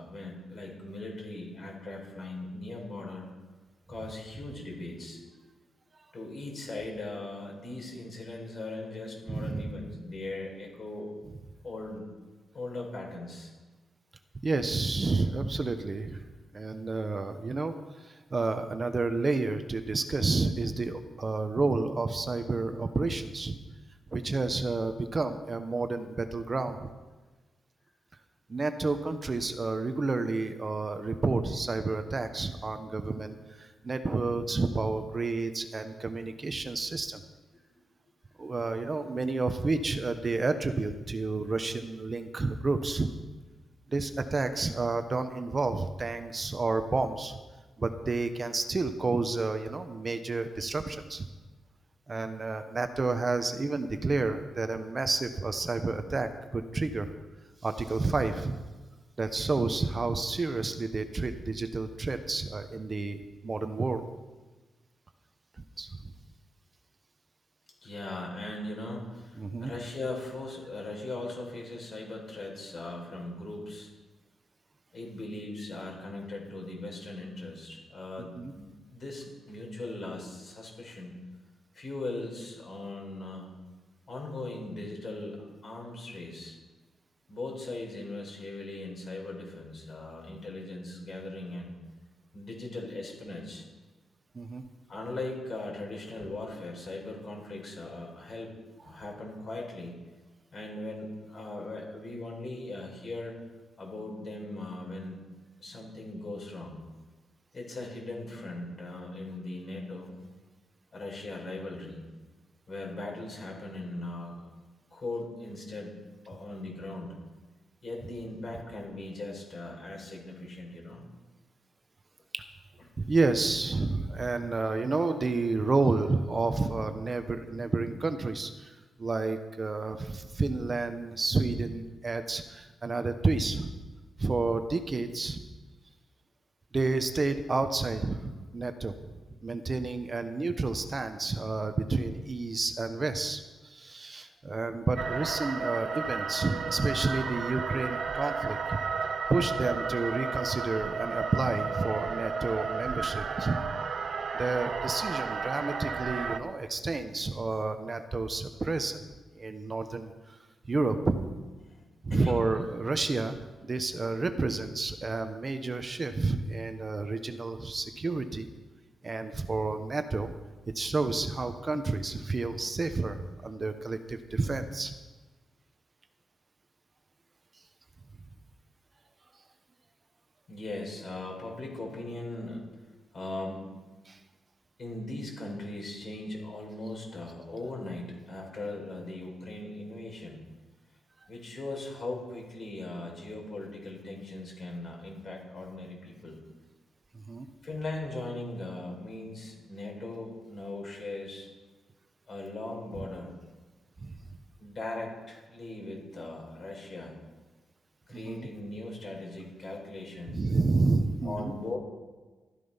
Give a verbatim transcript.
when like military aircraft flying near border cause huge debates. To each side, uh, these incidents aren't just modern events; they echo old, older patterns. Yes, absolutely. And uh, you know, uh, another layer to discuss is the uh, role of cyber operations, which has uh, become a modern battleground. NATO countries uh, regularly uh, report cyber attacks on government networks, power grids, and communication systems. Uh, you know, many of which uh, they attribute to Russian link groups. These attacks uh, don't involve tanks or bombs, but they can still cause, uh, you know, major disruptions. And uh, NATO has even declared that a massive uh, cyber attack could trigger Article five. That shows how seriously they treat digital threats uh, in the modern world. Yeah, and you know, Russia force, uh, Russia also faces cyber threats uh, from groups it believes are connected to the Western interest. Uh, this mutual uh, suspicion fuels on uh, ongoing digital arms race. Both sides invest heavily in cyber defense, uh, intelligence gathering, and digital espionage. Unlike uh, traditional warfare, cyber conflicts uh, help happen quietly, and when uh, we only uh, hear about them uh, when something goes wrong. It's a hidden front uh, in the NATO Russia rivalry, where battles happen in uh, code instead on the ground. Yet the impact can be just uh, as significant, you know. Yes, and uh, you know the role of uh, neighbor, neighboring countries like uh, Finland, Sweden adds another twist. For decades, they stayed outside NATO, maintaining a neutral stance uh, between East and West. Um, but recent uh, events, especially the Ukraine conflict, pushed them to reconsider and apply for NATO membership. Their decision dramatically, you know, extends uh, NATO's presence in Northern Europe. For Russia, this uh, represents a major shift in uh, regional security, and for NATO, it shows how countries feel safer under collective defense. Yes, uh, public opinion um, in these countries changed almost uh, overnight after uh, the Ukraine invasion, which shows how quickly uh, geopolitical tensions can uh, impact ordinary people. Finland joining uh, means NATO now shares a long border directly with uh, Russia, creating new strategic calculation on both.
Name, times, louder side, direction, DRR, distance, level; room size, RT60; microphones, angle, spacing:
voice 1, 0.0-3.3 3.9-5.3 6.1-11.1 11.6-12.1 12.5-13.5 37.7-37.8 67.8-73.9 74.9-81.2 81.7-83.5 84.1-86.6 87.3-91.8 92.3-93.7 94.9-98.5 98.8-99.9 100.5-103.4 103.8-105.2 105.6-106.8 107.5-110.2 110.9-112.0 112.7-114.5 114.9-115.9 116.3-117.1 117.8-121.0 161.6-161.8 162.1-162.4 180.5-183.7 184.8-190.4 191.3-196.4 197.6-201.5 202.3-203.3 204.6-207.1 208.0-210.4 211.2-211.8, left 2 dB, 45° left, 0 dB, 4.8 m, -39 dB
voice 2, 9.3-9.7 14.4-16.2 16.5-23.6 24.1-26.9 28.5-37.2 38.4-43.1 43.9-47.4 47.8-51.3 52.1-57.1 57.6-58.6 59.2-64.0 65.6-66.1 69.4-69.7 78.4-78.5 94.3-94.6 122.3-122.4 123.0-133.7 134.2-135.4 136.7-138.9 139.4-148.8 149.3-153.6 154.3-159.0 159.3-160.3 160.6-161.3 162.0-168.5 169.0-170.3 170.7-174.9 184.1-184.2 197.3-197.5 204.0-204.2 208.1-208.5 210.3-211.5, right 3 dB, 30° right, 8 dB, 1.0 m, -30 dB
sound 1, 145.0-156.4, right 5 dB, 55° right, 0.7 m, -33 dB
13.0 x 11.5 x 5.6 m, 1.3 s
cardioid pair, 105°, 0 cm